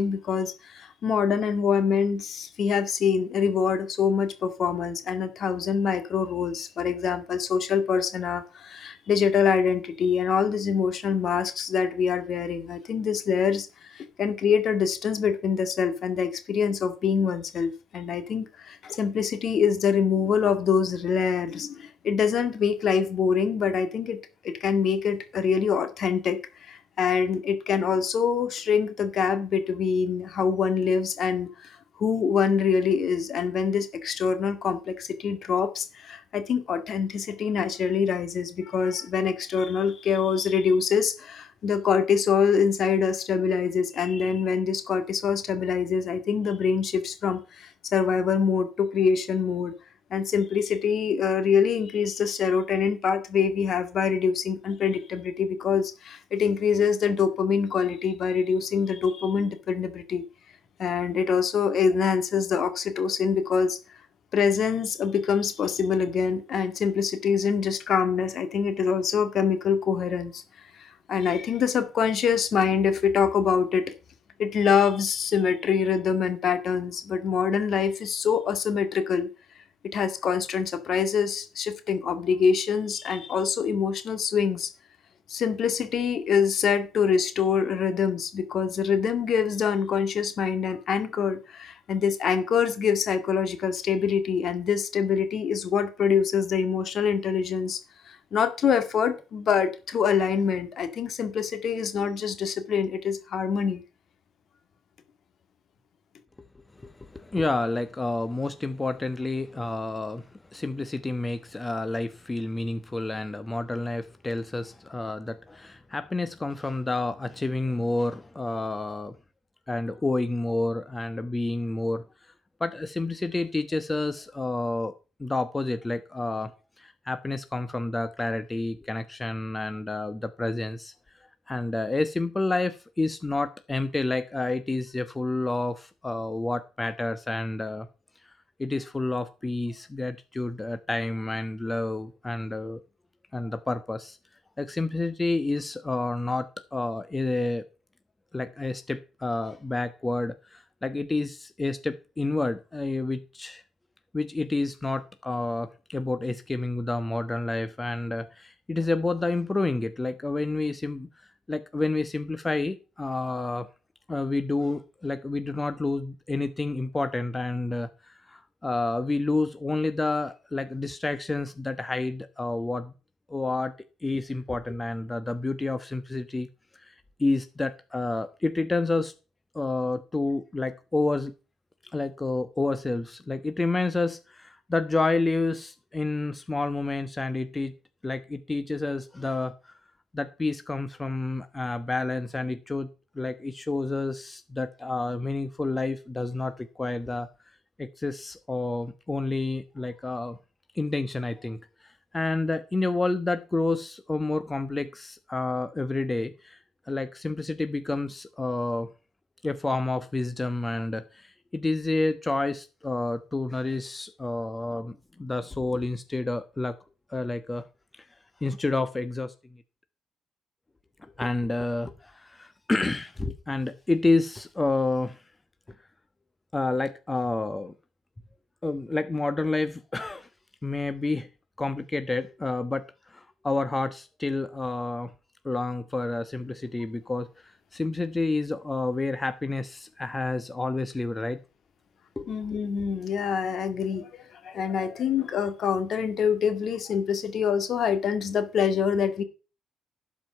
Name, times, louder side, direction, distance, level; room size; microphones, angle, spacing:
voice 1, 0.0-24.2 24.4-49.7 50.1-60.2 60.8-63.8 64.3-70.4 70.8-73.9 74.4-79.3 79.8-84.7 85.3-97.8 98.1-103.8 242.3-249.2, left 6 dB, 65° left, 1.9 m, -25 dB
voice 2, 106.5-119.2 119.7-122.0 122.6-124.9 125.2-126.5 126.8-130.9 131.5-137.9 138.6-142.8 143.3-144.2 144.6-147.7 148.3-153.6 154.1-161.1 161.5-163.7 164.1-172.9 173.3-173.7 174.0-176.5 176.8-176.9 177.2-179.1 179.5-181.3 181.9-187.7 188.0-189.5 190.1-192.9 193.1-197.3 197.8-200.4 200.7-206.6 206.9-208.9 209.4-216.8 217.1-217.6 218.4-219.3 221.0-225.2 226.5-227.7 228.6-230.3 230.6-231.3 231.6-232.8 233.1-235.1 235.4-241.4 242.2-242.3, left 2 dB, 25° left, 1.1 m, -29 dB
11.5 x 5.2 x 6.6 m
supercardioid pair, 55°, 0 cm